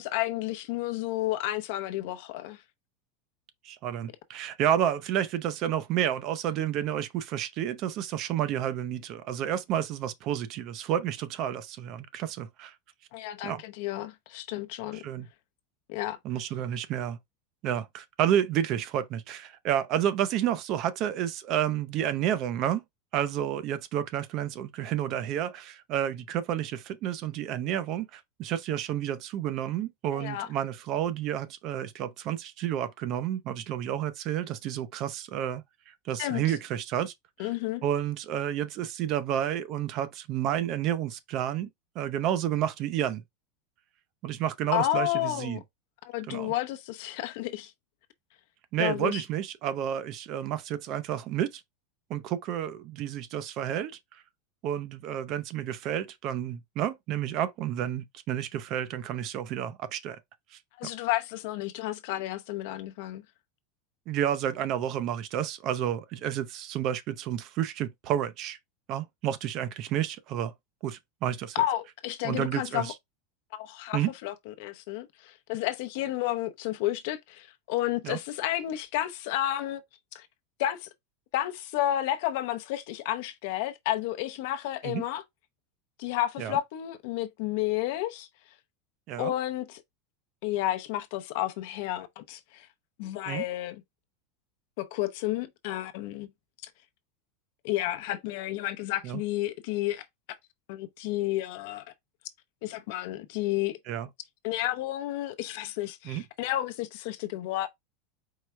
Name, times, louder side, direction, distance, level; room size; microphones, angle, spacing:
voice 1, 0.0-2.6 13.1-15.1 15.9-16.2 30.1-30.5 36.2-36.4 37.4-37.8 44.7-45.6 46.0-47.7 48.8-49.2 60.8-63.2 71.6-72.9 73.5-79.8 80.1-80.3 80.6-80.9 81.3-85.2 86.0-88.3 89.2-89.8 90.4-92.7 93.0-93.8 94.8-96.3 97.6-100.0 100.7-101.8 102.6-103.8 104.4-107.7, left 14 dB, 55° left, 0.7 m, -31 dB
voice 2, 3.6-12.7 13.4-13.6 14.9-15.3 16.2-17.2 17.6-22.8 23.1-37.5 37.8-41.7 42.0-43.2 44.2-45.6 46.3-46.5 48.7-51.6 52.1-54.0 54.6-60.2 60.5-60.6 64.1-68.6 68.9-70.5 70.8-71.6 72.2-72.9 73.9-74.1 78.0-78.2 84.8-85.0 86.4-86.6 89.1-89.3 93.3-93.4 99.0-99.2 103.9-104.1 106.0-106.2, right 10 dB, 35° right, 0.5 m, -30 dB
4.7 x 2.3 x 4.2 m
supercardioid pair, 170°, 0 cm